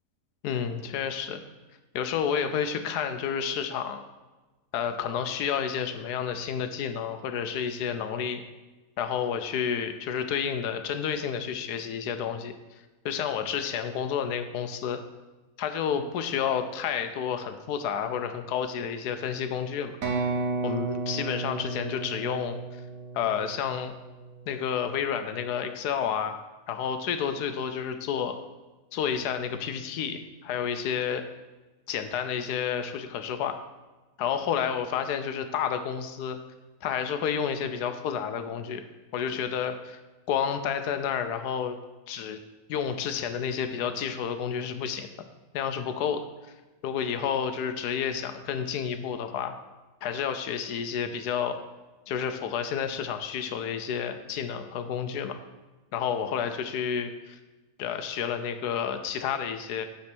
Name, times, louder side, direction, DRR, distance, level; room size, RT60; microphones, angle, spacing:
voice 1, 0.4-1.4 1.9-4.0 4.7-8.4 9.0-12.5 13.0-15.0 15.6-19.9 20.6-22.8 23.1-23.9 24.5-26.4 26.7-28.4 28.9-31.2 31.9-33.6 34.2-36.4 36.8-38.8 39.1-40.0 40.3-41.8 42.1-42.4 42.7-45.1 45.5-46.2 46.8-49.5 50.0-51.6 52.1-55.4 55.9-57.4 57.8-59.9, left 7 dB, 90° left, 9 dB, 1.2 m, -30 dB
sound 1, 20.0-23.8, right 3 dB, 60° right, 1.6 m, -32 dB
8.6 x 4.3 x 6.0 m, 1.1 s
omnidirectional pair, 1.7 m